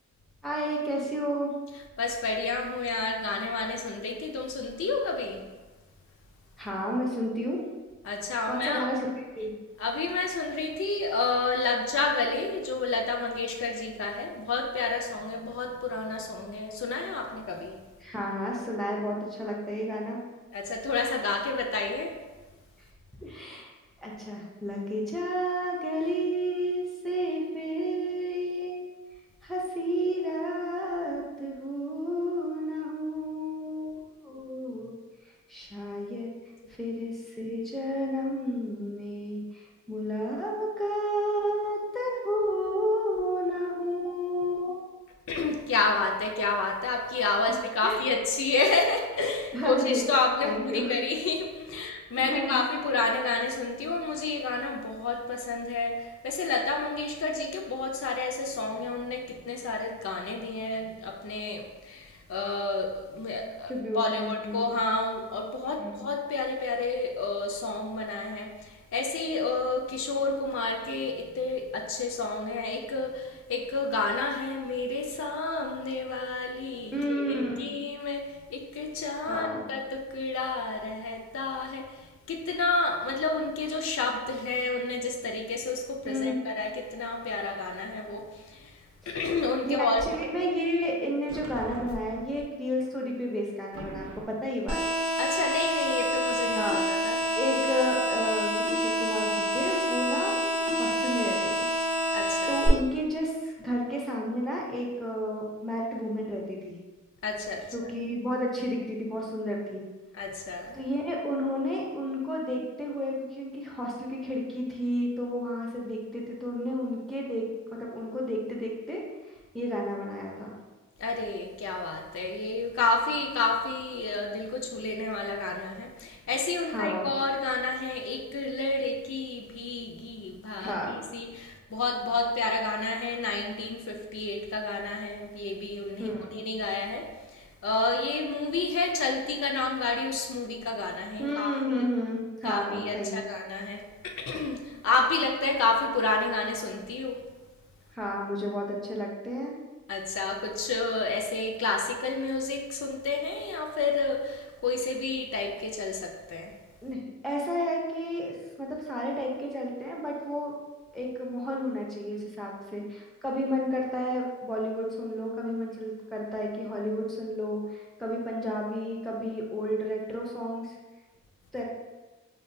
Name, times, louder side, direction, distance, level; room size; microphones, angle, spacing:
voice 1, 0.4-1.5 6.6-7.6 8.5-9.1 9.4-9.5 18.0-20.2 23.2-23.7 24.0-28.8 29.4-35.0 35.5-36.3 36.8-44.8 47.8-48.0 49.5-50.0 50.4-50.9 52.2-52.6 63.7-64.6 65.8-66.0 76.9-77.6 79.3-79.7 86.0-86.4 89.0-89.2 89.6-94.8 96.6-96.8 97.3-100.4 100.7-101.7 102.5-106.8 107.7-109.8 110.7-117.5 117.7-119.0 119.5-120.5 126.7-127.2 130.6-130.9 136.0-136.3 141.2-143.2 147.9-149.5 156.8-160.5 160.9-170.7 171.5-171.6, equal, ahead, 0.5 m, -31 dB
voice 2, 2.0-5.4 8.0-8.9 9.8-17.8 20.5-22.2 45.3-90.0 95.2-97.2 102.1-102.5 107.2-107.7 110.1-110.8 121.0-141.8 142.4-147.3 149.9-156.5, left 3 dB, 60° left, 0.4 m, -30 dB
sound 1, 90.0-90.3 91.3-92.4 93.7-94.2, right 2 dB, 75° right, 0.6 m, -40 dB
sound 2, 94.7-102.7, equal, 25° right, 0.7 m, -28 dB
5.1 x 2.2 x 2.6 m
head